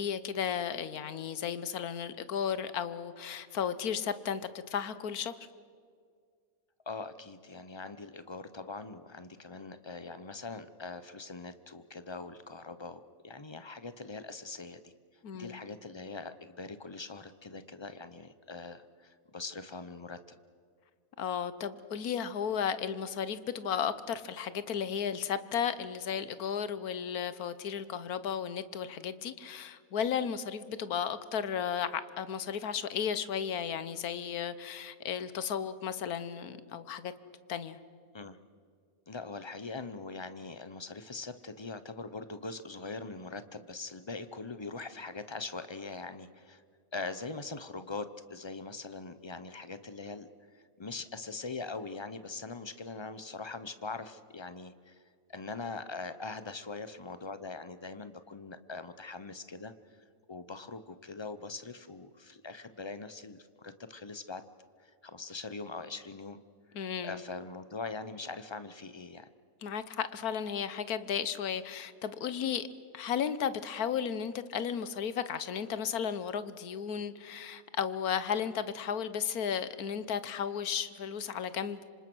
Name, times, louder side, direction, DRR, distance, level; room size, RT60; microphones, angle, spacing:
voice 1, 0.0-5.3 15.2-15.6 21.2-37.1 37.5-37.8 66.7-67.2 69.6-72.7 72.9-81.8, left 8 dB, 80° left, 14 dB, 1.5 m, -34 dB
voice 2, 6.9-14.9 15.3-20.4 38.1-38.4 39.1-46.6 46.9-50.3 50.5-55.0 55.3-59.7 60.3-64.5 64.8-66.4 67.0-69.3, left 3 dB, 25° left, 12 dB, 0.7 m, -42 dB
26.5 x 26.0 x 6.2 m, 2.1 s
omnidirectional pair, 1.6 m